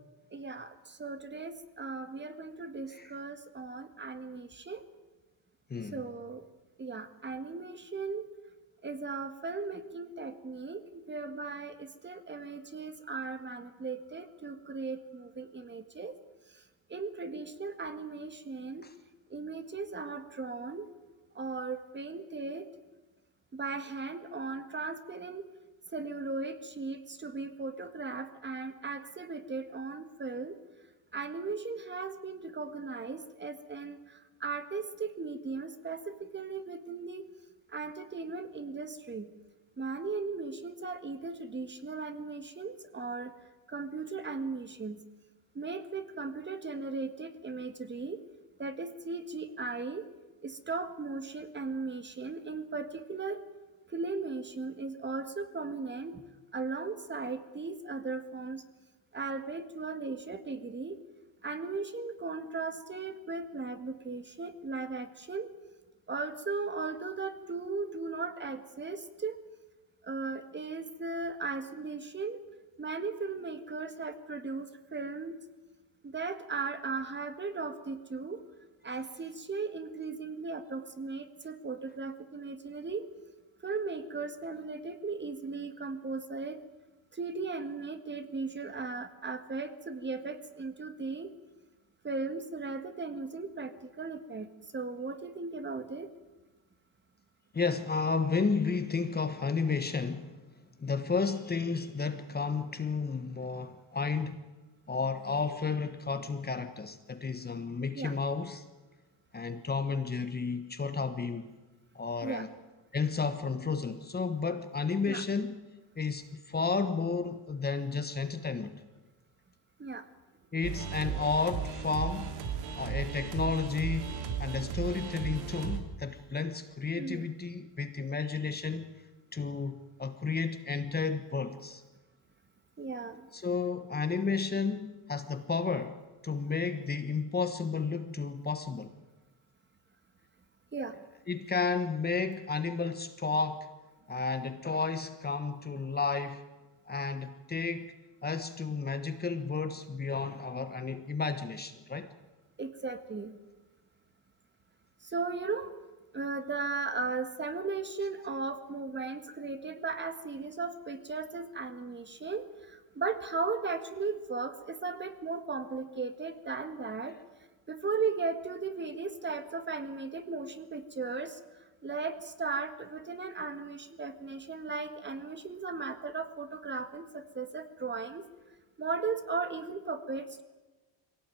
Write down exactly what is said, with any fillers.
Yeah, so today's uh, we are going to discuss on animation. Hmm. So, yeah, animation is a filmmaking technique whereby still images are manipulated to create moving images. In traditional animation, images are drawn or painted by hand on transparent celluloid sheets to be photographed and exhibited on film. Animation has been recognized as an artistic medium specifically within the entertainment industry. Many animations are either traditional animations or computer animations made with computer generated imagery, that is C G I. Stop motion animation, in particular claymation, is also prominent alongside these other forms, albeit to a lesser degree. Animation contrasted with live location, live action. Also, although the two do not exist, uh, is uh, isolation. Many filmmakers have produced films that are a hybrid of the two, as C G I increasingly approximates a photographic imagery. Filmmakers can relatively easily composite three D animated visual uh, effects, V F X, into the films rather than using practical effects. So, what do you think about it? Yes, uh, when we think of animation, the first things that come to m- mind are our favorite cartoon characters. That is um, Mickey Yeah, Mouse and Tom and Jerry, Chota Beam, or uh, yeah, Elsa from Frozen. So, but yeah, animation is far more than just entertainment. yeah, It's an art form, uh, a technology, and a storytelling tool that blends creativity with imagination to uh, create entire worlds. yeah, So, animation has the power to make the impossible look to possible. yeah, It can make animals talk and toys come to life and take us to magical worlds beyond our ani- imagination, right? exactly. So, you know, uh, the uh, simulation of movements created by a series of pictures is animation, but how it actually works is a bit more complicated than that. Before we get to the various types of animated motion pictures, let's start within an animation definition. Like, animation is a method of photographing successive drawings, models, or even puppets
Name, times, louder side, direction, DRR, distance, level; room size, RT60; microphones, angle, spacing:
voice 1, 0.3-4.8 5.9-6.5 6.8-8.2 8.8-16.1 16.9-18.9 19.3-20.9 21.3-22.7 23.5-25.4 25.9-30.6 31.1-34.0 34.4-37.2 37.7-39.3 39.8-43.3 43.7-45.0 45.5-48.2 48.6-50.0 50.4-53.4 53.9-56.2 56.5-58.6 59.1-61.0 61.4-65.5 66.1-69.3 70.0-72.4 72.8-75.4 76.0-78.4 78.8-83.0 83.6-86.6 87.2-91.3 92.0-94.5 94.7-96.1 107.9-108.1 112.2-112.5 115.1-115.2 119.8-120.0 126.9-127.3 132.8-133.3 140.7-140.9 152.6-153.4 155.1-155.7 156.1-167.2 167.7-171.4 171.8-178.2 178.8-180.4, right 4 dB, 25° right, 10 dB, 1.6 m, -37 dB
voice 2, 5.7-6.0 18.8-18.9 97.5-100.3 100.8-104.4 104.9-108.6 109.3-111.5 111.9-112.5 112.9-115.6 116.0-118.8 120.5-122.3 122.7-128.9 129.3-131.8 133.3-136.0 136.2-138.9 141.3-143.7 144.1-146.4 146.9-147.9 148.2-152.1, left 4 dB, 20° left, 9 dB, 1.3 m, -32 dB
sound 1, 120.6-125.8, right 7 dB, 85° right, 3.3 m, -35 dB
22.5 x 17.5 x 9.2 m, 1.1 s
cardioid pair, 120°, 48 cm